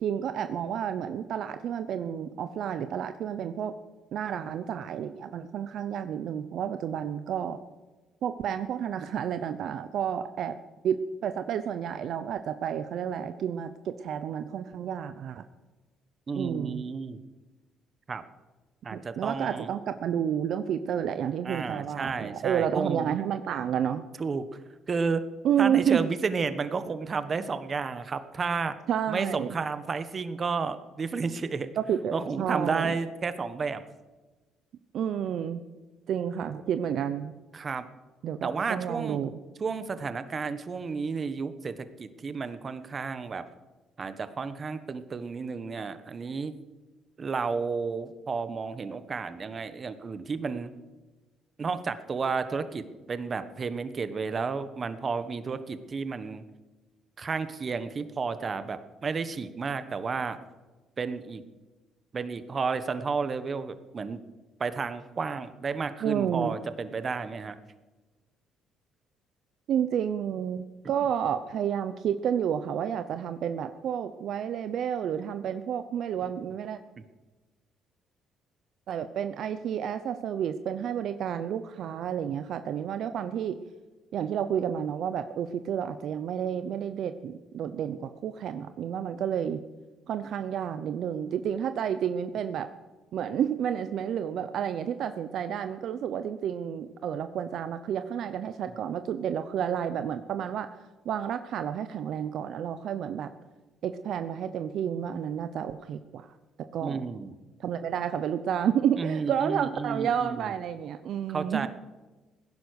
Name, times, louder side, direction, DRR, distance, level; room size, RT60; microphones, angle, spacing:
voice 1, 0.0-3.8 4.1-7.6 8.2-10.6 10.8-15.4 16.3-16.8 18.9-24.0 25.4-26.0 28.9-29.5 31.8-33.0 34.9-35.6 36.1-37.3 38.2-39.3 66.0-66.5 69.7-76.8 78.9-83.6 84.1-89.6 90.1-92.7 93.1-100.7 101.0-103.3 103.8-106.3 106.7-107.0 107.6-111.7, right 9 dB, 65° right, 10 dB, 0.7 m, -30 dB
voice 2, 16.3-17.2 18.1-18.2 18.8-19.7 21.4-23.1 24.2-24.4 24.9-25.2 25.6-28.7 29.1-31.7 32.1-33.8 37.5-37.9 38.4-39.2 39.6-43.5 44.0-46.5 47.2-50.7 51.6-56.4 57.2-60.4 61.0-61.4 62.1-64.2 64.6-67.6 106.8-107.3 109.0-110.5 111.3-111.7, right 5 dB, 35° right, 12 dB, 1.2 m, -32 dB
17.0 x 10.5 x 6.5 m, 1.2 s
cardioid pair, 95°, 0 cm